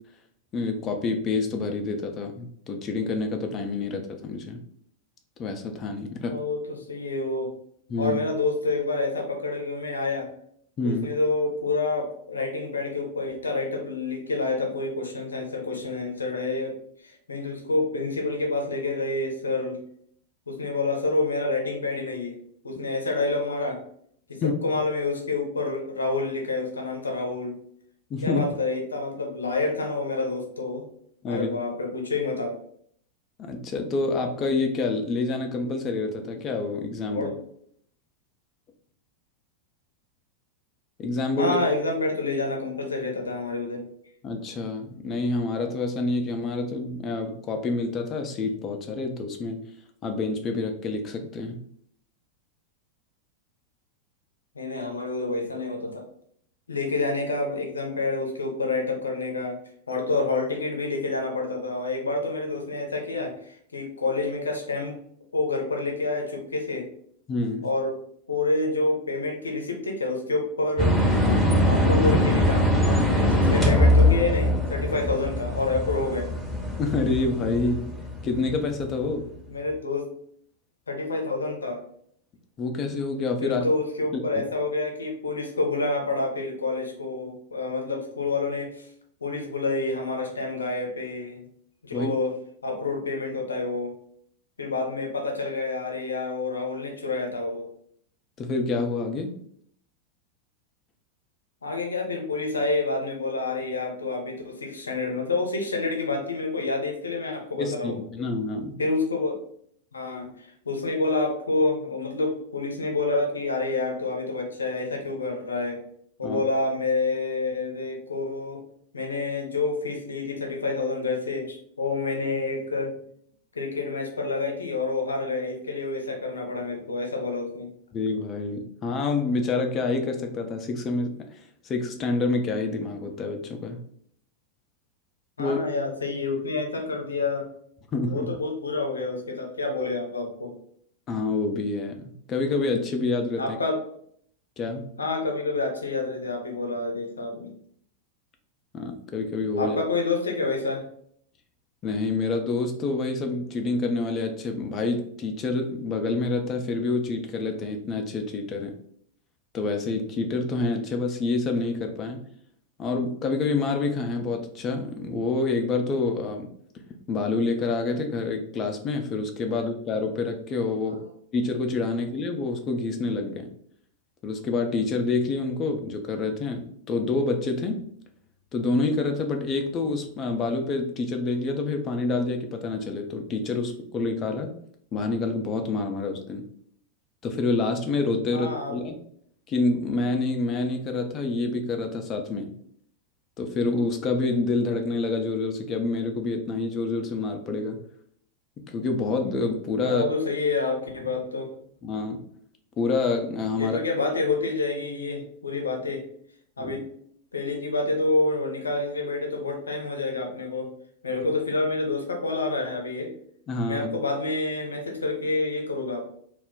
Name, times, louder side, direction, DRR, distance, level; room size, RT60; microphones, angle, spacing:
voice 1, 0.5-4.6 5.4-6.4 7.9-8.2 10.8-11.1 24.4-24.5 28.1-28.5 31.2-31.5 33.4-37.3 41.0-41.6 44.2-49.6 50.0-51.6 67.3-67.7 76.8-78.0 78.2-79.3 82.6-83.6 84.4-84.5 91.9-92.1 98.4-99.4 107.6-108.8 116.2-116.4 127.9-133.8 135.4-135.6 137.9-138.3 141.1-143.4 144.6-145.0 148.7-149.8 151.8-158.7 159.5-162.3 162.8-166.5 167.1-171.0 171.3-173.5 174.2-177.8 178.5-184.5 184.9-186.4 187.2-189.0 189.5-192.5 193.4-197.8 198.6-200.0 201.8-202.3 202.8-203.8 206.6-206.8 213.5-213.9, left 3 dB, 30° left, 4 dB, 0.5 m, -27 dB
voice 2, 6.3-7.5 8.0-10.3 10.8-16.8 17.0-19.8 20.5-22.3 22.6-23.8 24.3-27.6 28.2-30.8 31.3-32.5 37.1-37.3 41.4-43.9 54.5-56.0 56.7-59.6 59.9-65.0 65.3-66.8 67.6-68.0 68.3-70.9 71.5-76.3 79.5-80.1 80.9-81.8 83.4-88.8 89.2-91.4 91.8-92.3 92.6-93.9 94.6-97.7 101.6-108.0 108.8-109.4 109.9-115.8 116.2-118.6 118.9-122.9 123.5-127.7 135.4-137.5 138.1-140.5 143.4-143.8 145.0-147.5 149.6-150.8 169.5-169.6 188.3-188.8 199.8-201.5 203.6-206.0 206.6-206.8 207.3-210.7 211.0-213.1 213.7-216.0, left 3 dB, 75° left, 2 dB, 0.7 m, -28 dB
sound 1, 70.8-78.8, left 1 dB, 5° right, 0.8 m, -22 dB
2.4 x 2.1 x 3.6 m, 0.64 s
figure-of-eight pair, 90°, 0 cm